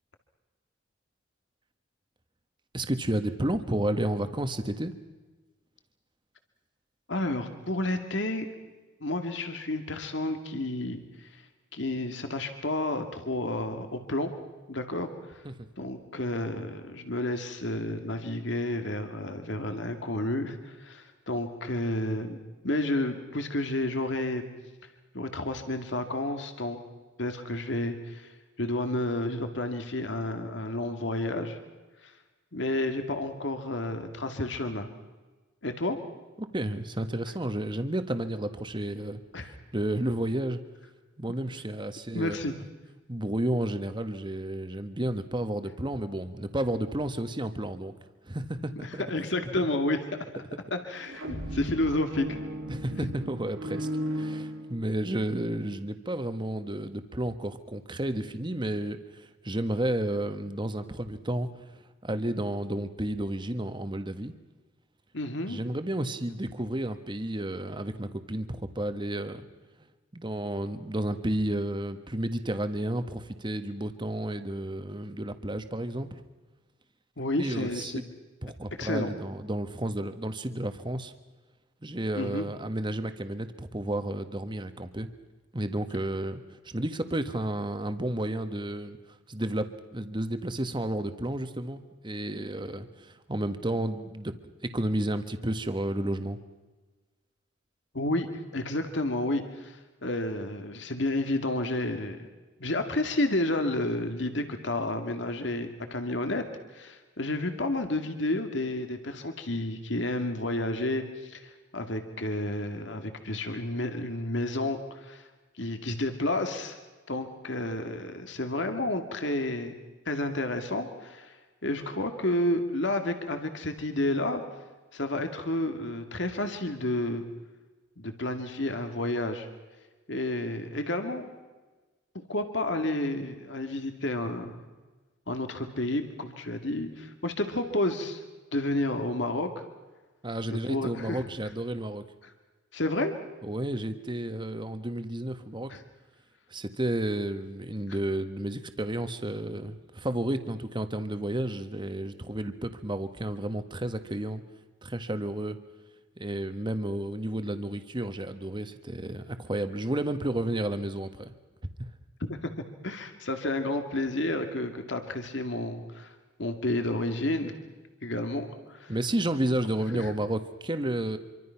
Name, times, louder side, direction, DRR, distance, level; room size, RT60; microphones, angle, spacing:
voice 1, 2.7-4.9 15.4-15.7 36.4-40.6 41.2-42.4 43.1-47.9 48.3-49.2 49.6-49.7 52.7-53.9 54.1-61.5 62.0-64.3 65.5-69.4 70.1-76.2 77.4-78.0 78.4-81.1 81.8-85.1 85.5-89.0 89.3-96.4 140.2-142.0 143.4-145.7 146.5-154.4 154.8-155.6 156.2-161.3 161.8-161.9 168.9-171.2, right 1 dB, 25° right, 10 dB, 1.5 m, -32 dB
voice 2, 7.1-8.5 9.0-11.4 11.7-14.3 14.7-15.4 15.8-22.4 22.6-24.4 25.1-26.8 27.2-28.3 28.6-31.6 32.0-32.1 32.5-34.9 35.6-36.0 39.3-39.5 42.1-42.5 48.8-50.0 50.7-52.4 65.1-65.6 77.2-78.0 78.8-79.1 82.1-82.5 97.9-98.3 98.5-102.3 102.6-106.4 106.7-115.3 115.6-116.8 117.1-119.7 120.1-121.4 121.6-124.4 124.9-127.2 128.0-129.5 130.1-131.2 132.3-134.6 135.3-138.2 138.5-139.5 140.5-141.2 142.7-143.1 145.7-145.8 162.3-162.5 162.8-166.1 166.4-167.5 168.0-169.0 169.9-170.1, left 1 dB, 65° left, 7 dB, 2.3 m, -31 dB
sound 1, 50.9-55.2, equal, 85° right, 5.0 m, -36 dB
26.5 x 24.5 x 5.9 m, 1.2 s
head